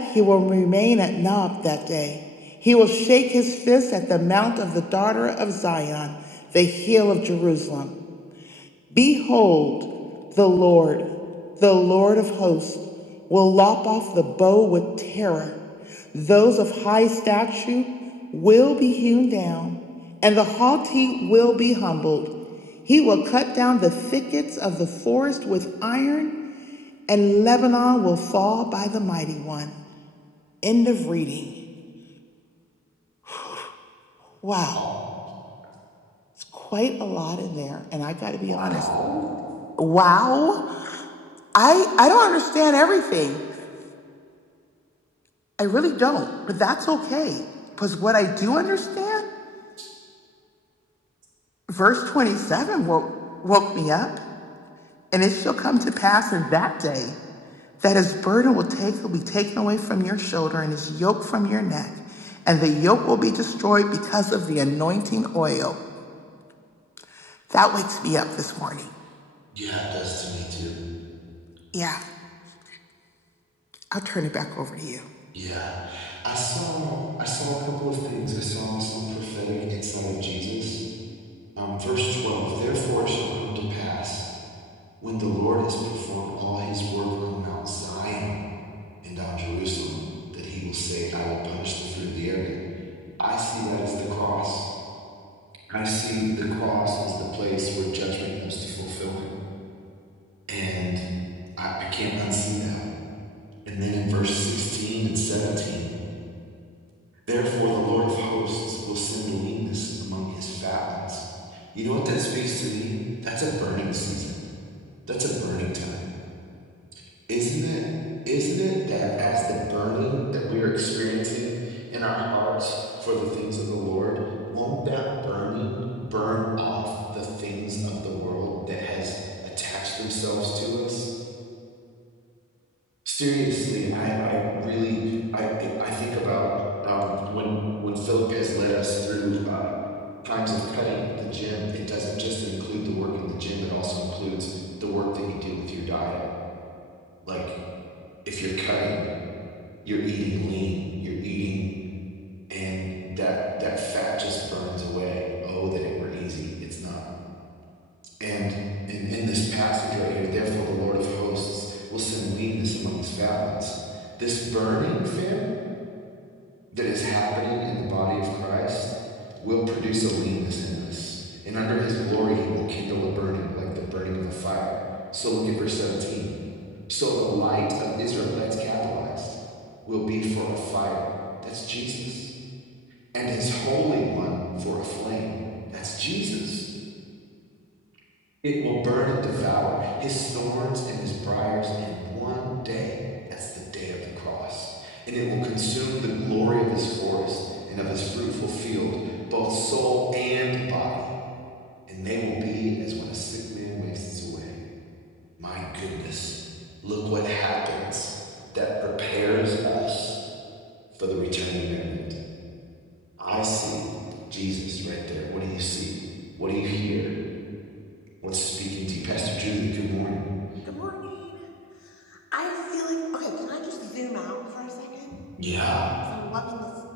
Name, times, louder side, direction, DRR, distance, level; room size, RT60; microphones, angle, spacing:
voice 1, 0.0-2.2 2.4-7.9 8.5-8.6 8.9-9.7 10.4-11.0 11.6-12.8 13.3-15.5 15.9-17.9 18.3-19.8 20.2-22.3 22.9-26.3 27.1-29.7 30.6-31.5 33.3-33.7 34.4-34.8 36.5-38.8 39.8-41.1 41.5-43.4 45.6-47.4 47.8-49.3 51.7-53.1 53.4-54.1 55.1-57.1 57.8-65.8 67.2-68.9 71.7-72.0 73.9-75.0, left 2 dB, 10° left, 9 dB, 0.3 m, -20 dB
voice 2, 38.5-39.3 49.8-49.9 69.5-70.8 75.3-80.9 81.6-84.4 85.0-88.4 89.0-90.1 90.3-92.6 93.2-94.7 95.7-99.3 100.5-101.1 101.6-102.8 103.6-105.9 107.3-113.0 113.2-114.4 115.1-116.0 117.3-117.8 118.3-124.2 124.5-129.2 129.6-131.1 133.1-136.5 136.8-139.8 140.2-146.3 147.2-147.6 148.3-149.1 149.8-151.7 152.5-157.1 158.2-158.6 158.9-165.5 166.7-168.9 169.4-174.7 175.1-176.3 176.9-179.4 179.9-181.0 181.4-182.3 183.1-185.4 185.7-186.7 188.4-193.0 193.3-201.1 201.9-204.6 205.4-206.4 206.8-208.2 208.4-210.2 211.0-212.0 213.2-213.8 214.3-215.9 216.4-217.2 218.2-220.2 220.5-220.7 225.4-226.0, right 1 dB, 60° right, -3 dB, 2.5 m, -27 dB
voice 3, 220.6-221.5 221.8-225.1 226.1-226.7, left 2 dB, 70° left, 3 dB, 1.1 m, -32 dB
14.5 x 5.1 x 7.8 m, 2.4 s
head